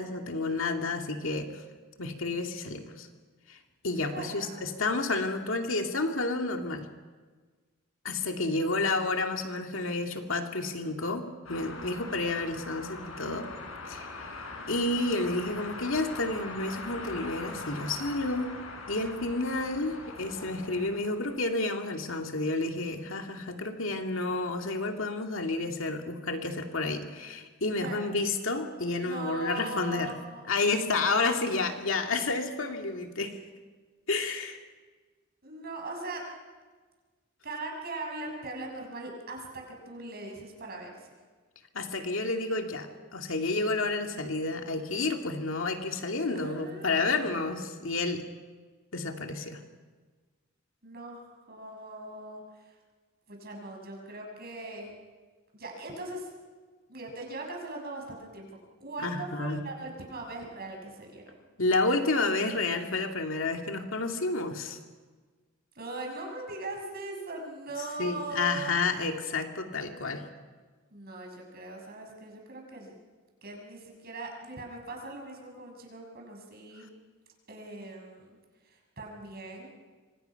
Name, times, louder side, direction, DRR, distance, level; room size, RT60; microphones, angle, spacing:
voice 1, 0.0-1.6 2.0-3.1 3.5-3.6 3.8-6.9 8.0-13.5 13.9-18.5 18.9-30.1 30.5-33.4 34.1-34.6 41.7-48.2 48.9-49.6 59.0-59.6 61.6-64.8 67.8-70.2, left 3 dB, 70° left, 4 dB, 2.3 m, -30 dB
voice 2, 4.1-4.7 27.8-28.1 29.0-30.4 35.4-36.2 37.4-41.1 46.3-47.4 50.8-52.7 53.3-54.9 55.5-56.3 56.9-58.5 58.8-61.4 65.7-68.8 70.9-72.9 73.4-76.9 77.5-78.3 78.6-79.7, right 2 dB, 50° right, 1 dB, 6.2 m, -40 dB
sound 1, 11.4-21.5, left 3 dB, 90° left, 5.4 m, -42 dB
26.5 x 25.5 x 5.8 m, 1.4 s
head